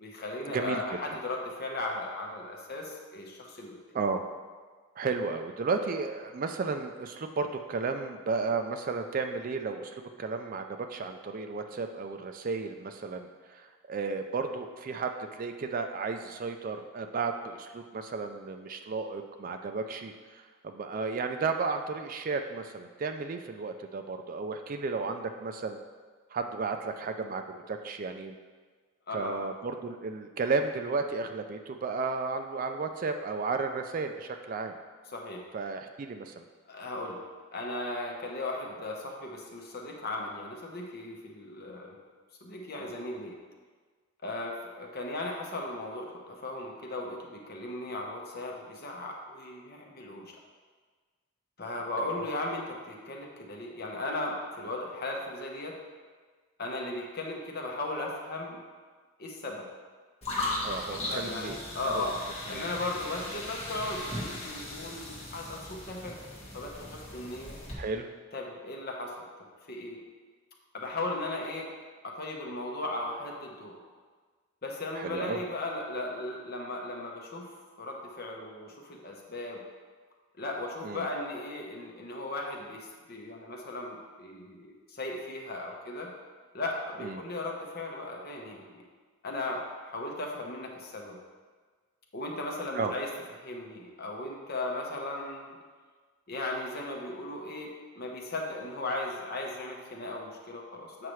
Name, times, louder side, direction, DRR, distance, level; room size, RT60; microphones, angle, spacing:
voice 1, 0.0-3.8 29.1-29.4 35.1-35.4 36.7-37.2 37.5-42.0 42.4-43.4 44.2-50.3 51.6-55.8 56.6-58.6 59.2-59.7 60.9-62.2 62.5-66.2 66.5-67.6 68.3-69.3 69.7-70.0 70.7-71.7 72.0-73.8 74.6-77.5 77.8-79.6 80.4-86.1 86.5-88.8 89.2-91.2 92.1-93.1 93.4-95.6 96.3-101.1, left 2 dB, 45° left, 0 dB, 0.9 m, -37 dB
voice 2, 5.0-20.1 20.6-25.8 26.3-28.3 29.1-34.8 35.5-36.4 42.8-42.9 60.6-61.5 61.9-62.0 62.5-62.7 67.8-68.1 74.9-75.4 80.8-81.1 87.0-87.2 92.7-92.9, right 4 dB, 40° right, 6 dB, 0.4 m, -33 dB
sound 1, 60.2-67.7, left 1 dB, 30° left, 1.5 m, -38 dB
7.7 x 5.7 x 3.1 m, 1.5 s
head